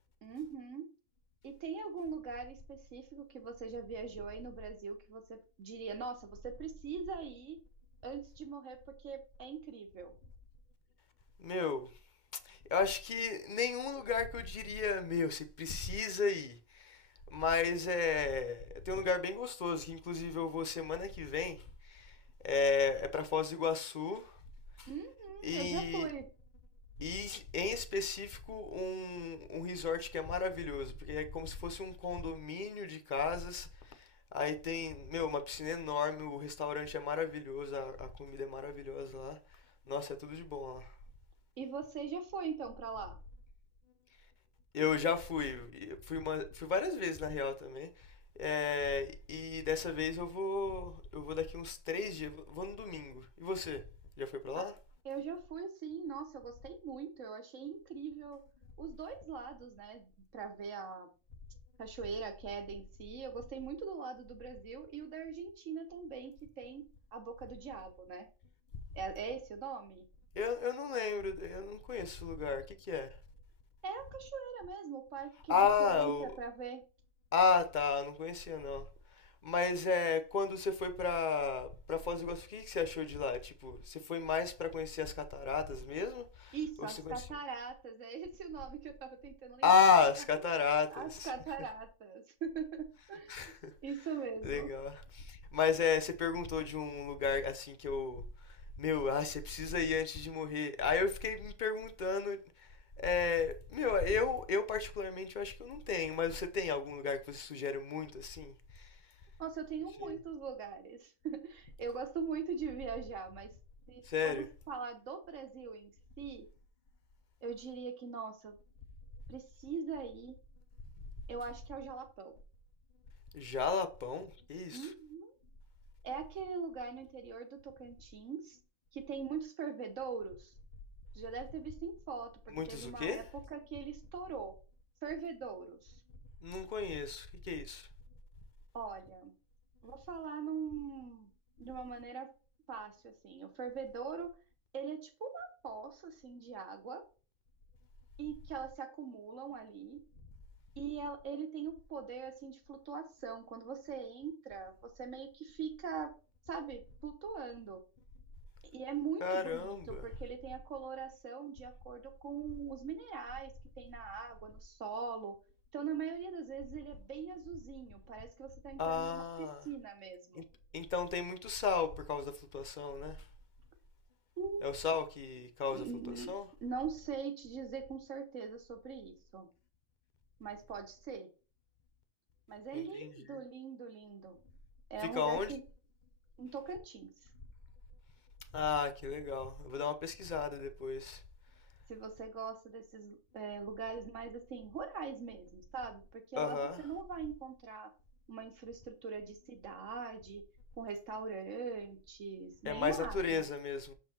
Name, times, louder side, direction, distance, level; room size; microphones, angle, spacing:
voice 1, 0.2-0.9 1.4-7.6 8.0-10.1 24.9-26.3 41.6-43.2 54.5-54.7 55.0-58.4 58.8-61.1 61.8-66.8 67.1-68.3 68.9-70.0 73.8-76.8 86.5-89.7 90.9-93.3 93.8-94.7 109.4-113.5 113.9-115.9 116.2-116.5 117.4-118.6 119.3-120.4 121.3-122.3 124.7-125.3 126.0-128.6 128.9-130.5 131.1-134.5 135.0-136.0 138.7-139.3 139.8-141.3 141.6-142.3 142.7-144.3 144.7-147.0 148.2-150.0 150.8-156.1 156.5-157.8 158.7-165.4 165.7-170.4 174.4-174.7 175.7-176.3 176.6-179.5 180.4-181.3 182.5-184.4 184.9-185.6 186.4-187.1 191.9-197.9 198.3-200.4 200.8-203.5, right 6 dB, 75° right, 1.4 m, -42 dB
voice 2, 11.4-11.9 12.4-17.0 17.3-22.1 22.4-24.4 24.8-24.9 25.4-26.1 27.0-34.0 34.3-39.4 39.9-40.9 44.7-47.9 48.4-53.8 54.2-54.7 70.4-73.1 75.5-76.3 77.3-78.9 79.4-87.2 89.6-91.3 93.3-93.7 94.4-98.2 98.8-102.4 103.0-108.9 110.0-110.2 114.0-114.4 123.3-124.9 132.5-133.2 136.4-137.9 159.2-160.0 168.8-169.7 170.4-170.5 170.7-173.2 174.6-175.8 176.3-176.4 182.7-183.1 185.1-185.6 188.5-191.2 196.4-196.8 202.7-203.9, left 5 dB, 45° left, 0.7 m, -34 dB
7.1 x 3.7 x 4.2 m
omnidirectional pair, 1.3 m